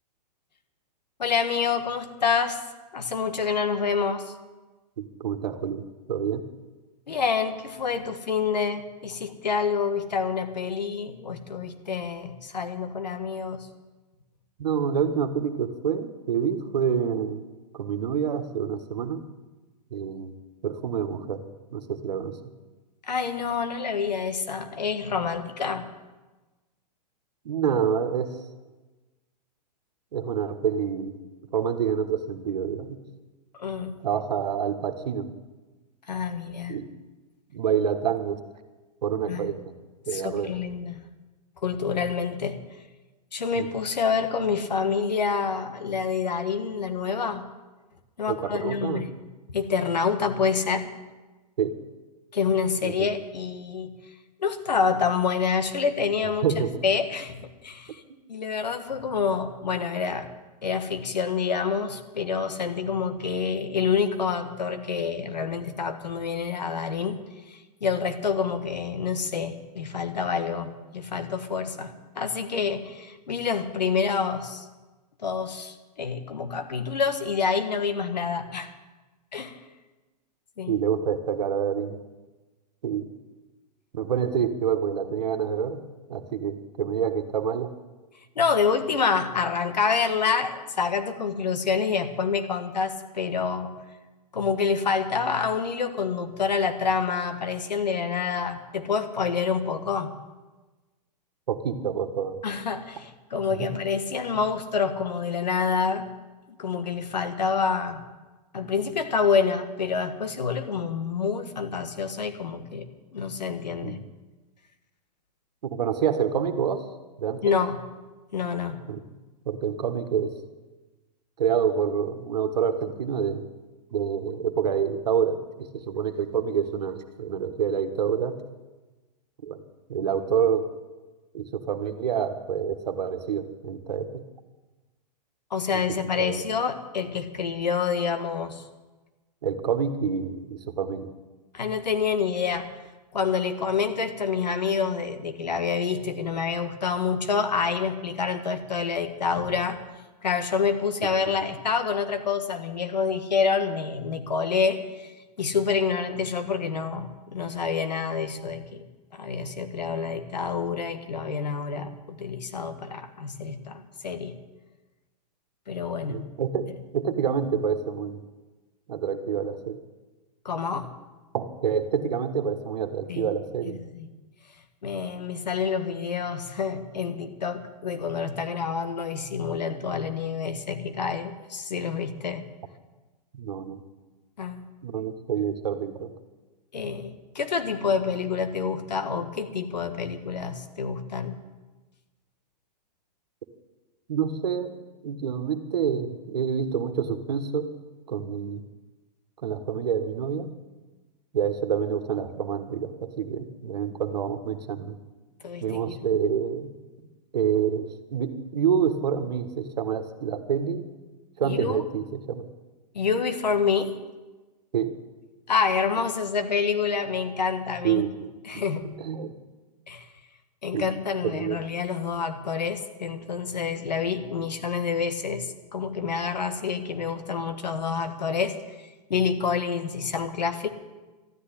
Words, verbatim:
Hola amigo, ¿cómo estás? Hace mucho que no nos vemos. ¿Cómo estás, Juli? ¿Todo bien? Bien, ¿qué fue de tu fin de? ¿Hiciste algo? ¿Viste alguna peli? ¿O estuviste saliendo con amigos? No, la última peli que fue, que vi fue con mi novia hace una semana, eh, Perfume de Mujer, no sé si la conoces. Ay, no, no la vi a esa. ¿Es romántica? No, es, es una peli romántica en otro sentido, digamos. Mm. Trabaja Al Pacino Ah, mira. y baila tango por una Ah, pareja de súper arreglo. linda. Culturalmente. Yo me Mm. puse a ver con mi familia la de Darín, la nueva. No me acuerdo el ¿Eternauta? nombre. Eternauta puede ser. Sí, Que es una esa. serie y no estaba tan buena. Yo le tenía mucha fe y la verdad fue como, bueno, era, era ficción, digamos, pero sentí como que el único actor que realmente estaba actuando bien era Darín y el resto como que, no sé, le faltaba algo, le faltó fuerza. Así que vi los primeros dos eh, como capítulos y de ahí no vi más nada. Y le Sí. gusta destacar a Darín. Sí. Me pone triste igual porque la tenía ganas de ver, así que que me diga que está mala. No, de última, arranca a verla, saca tus conclusiones y después me contás, pero como que le faltaba un hilo conductor a la trama, aparecían de la nada. ¿Te puedo spoilear un poco? Poquito, por favor. Como que aparecían monstruos como de la nada, como que le faltaba... Al principio está buena, pero después se vuelve como muy fantasiosa y como que no se entiende. ¿Conocías el cómic vos de antes? No, no, no. Porque el cómic es creado por un autor argentino de, de época de dictadura. Y se supone que el cómic es una tecnología de la dictadura. Y bueno, el autor y su familia fue desaparecido en esta época. O sea, Así que fue desapareció el que escribió, digamos. el cómic y, y su familia. Ah, no tenía ni idea. Cuando le comento esto a mis amigos de, de que la había visto y que no me había gustado mucho, ahí me explicaron todo esto de la dictadura. Claro, yo me puse a verla, estaba con otra cosa, mis viejos dijeron, me, me colé y súper ignorante yo porque no, no sabía nada de eso, de que había sido creado en la dictadura y que lo habían ahora utilizado para hacer esta serie. Pero bueno, Este- estéticamente parece muy atractiva la serie. ¿cómo? Que estéticamente parece muy atractiva la Sí, sí, serie. sí. Me, me salen los videos en TikTok de cuando lo está grabando y simulan toda la nieve esa que cae. No sé si los viste. No, no, Ah. no, no soy de usar TikTok. Eh, ¿qué otro tipo de película te gusta o qué tipo de películas te gustan? No sé, últimamente he visto mucho suspenso con mi, con la familia de mi novia y a ella también le gustan las románticas, así que de vez en cuando me echan. Tuviste que... Vimos eh, eh, You Before Me se llama la, la peli, Yo antes de ti You, se llama. You Before Me. Sí, Ah, hermosa esa película, me encanta a mí. sí, Me sí, encantan en es- realidad los dos actores, entonces la vi millones de veces, como que me agarra así de que me gustan mucho los dos actores, Lily Collins y Sam Claflin.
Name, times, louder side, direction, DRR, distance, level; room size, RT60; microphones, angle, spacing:
voice 1, 1.2-2.6 2.9-4.3 7.1-13.7 23.1-25.9 33.6-33.9 36.1-36.8 39.3-39.5 40.1-41.0 41.6-42.6 43.3-47.4 48.2-49.1 49.5-50.9 52.3-53.9 54.4-56.5 56.8-58.0 58.3-60.3 60.6-67.2 67.8-74.7 75.2-78.7 79.3-79.6 80.6-80.8 88.3-93.7 94.3-100.1 102.4-106.1 106.6-108.0 108.5-112.9 113.1-114.0 117.4-117.8 118.3-118.8 135.5-138.6 141.5-142.7 143.1-149.8 150.2-158.8 159.1-164.3 165.7-166.2 170.4-170.9 173.1-173.3 173.6-174.1 174.8-182.5 184.4-184.6 186.7-191.4 205.4-206.1 211.4-211.8 212.9-213.9 215.5-218.0 218.5-218.9 219.9-220.0 220.6-228.6 229.1-230.7, left 6 dB, 90° left, 8 dB, 1.7 m, -27 dB
voice 2, 5.0-6.4 14.6-17.4 17.7-19.2 19.9-20.4 20.6-21.4 21.7-22.4 27.4-28.3 30.1-31.2 31.5-33.0 34.0-35.3 36.7-36.9 37.5-38.4 39.0-39.7 40.1-40.5 43.6-43.7 48.3-49.0 51.6-51.8 52.8-53.1 56.4-56.7 80.7-82.0 82.8-83.1 83.9-85.8 86.1-87.7 101.5-102.4 103.6-103.7 104.3-104.4 113.8-114.0 115.6-116.9 117.2-117.6 118.9-119.0 119.4-120.3 121.4-123.5 123.9-128.4 129.4-129.6 129.9-130.7 131.3-134.2 136.2-136.4 139.4-141.1 166.1-168.2 168.9-169.8 171.3-173.8 183.3-183.8 184.8-186.1 194.1-194.8 195.0-197.7 198.1-198.6 199.4-200.5 201.3-205.0 205.6-206.7 207.3-210.9 211.4-212.4 214.7-214.9 217.8-218.3 219.0-219.3 220.7-220.9 221.2-221.6, right 7 dB, 75° right, 8 dB, 1.6 m, -27 dB
13.5 x 10.5 x 10.0 m, 1.2 s
hypercardioid pair, 125°, 21 cm